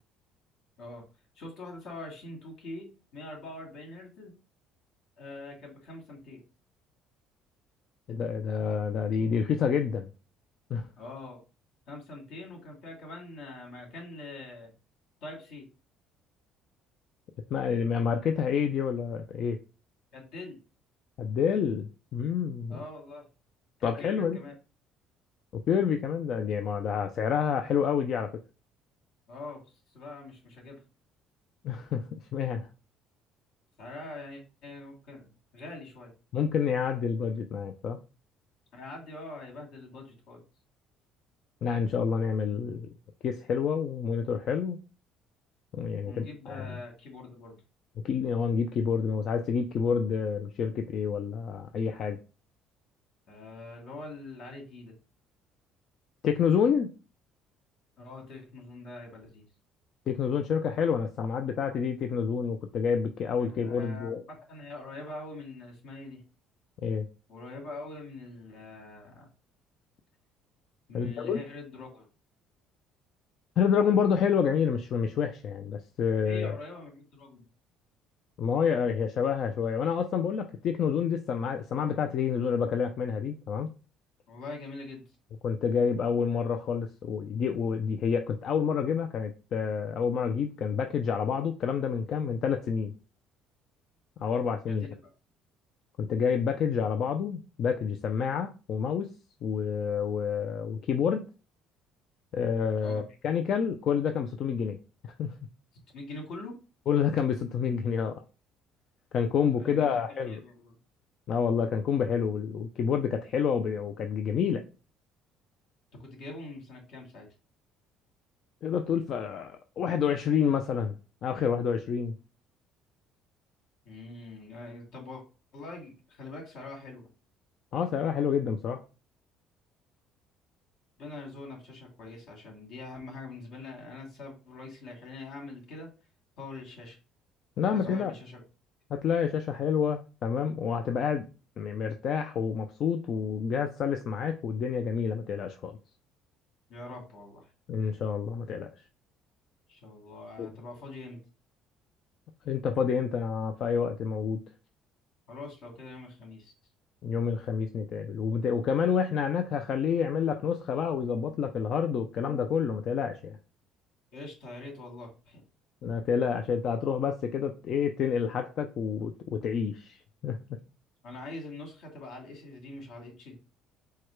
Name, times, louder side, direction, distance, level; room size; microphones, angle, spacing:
voice 1, 1.3-4.3 5.2-6.4 11.0-11.4 11.9-14.7 15.2-15.7 20.1-20.6 22.7-23.2 23.8-24.5 29.3-29.6 29.9-30.8 33.8-36.1 38.7-40.4 46.0-47.6 53.3-54.9 58.0-59.4 63.4-66.2 67.3-69.3 70.9-72.1 76.2-77.4 84.3-85.0 94.7-95.1 102.8-103.0 105.9-106.6 109.6-110.0 110.3-110.7 116.0-117.3 123.9-125.2 125.5-127.1 131.0-135.9 136.4-137.0 137.7-138.4 146.7-147.5 149.7-151.2 155.3-156.5 164.1-165.4 171.0-173.4, left 2 dB, 70° left, 2.3 m, -44 dB
voice 2, 8.1-10.1 10.7-10.9 17.5-19.6 21.2-22.8 23.8-24.4 25.5-28.3 31.6-32.0 32.3-32.7 36.3-38.0 41.6-42.9 43.2-44.8 45.7-46.8 48.0-52.2 56.2-56.9 60.1-64.2 66.8-67.1 70.9-71.4 73.6-76.6 78.4-83.7 85.4-92.9 94.2-94.9 96.0-99.1 99.4-101.2 102.3-104.8 105.2-105.3 106.9-108.2 109.1-110.4 111.3-114.6 118.6-120.9 121.2-122.1 127.7-128.8 137.6-138.1 138.9-141.3 141.6-145.8 147.7-148.7 150.4-150.5 152.5-154.4 157.0-163.4 165.8-170.4, left 7 dB, 55° left, 0.4 m, -28 dB
4.7 x 2.2 x 4.5 m
cardioid pair, 120°, 0 cm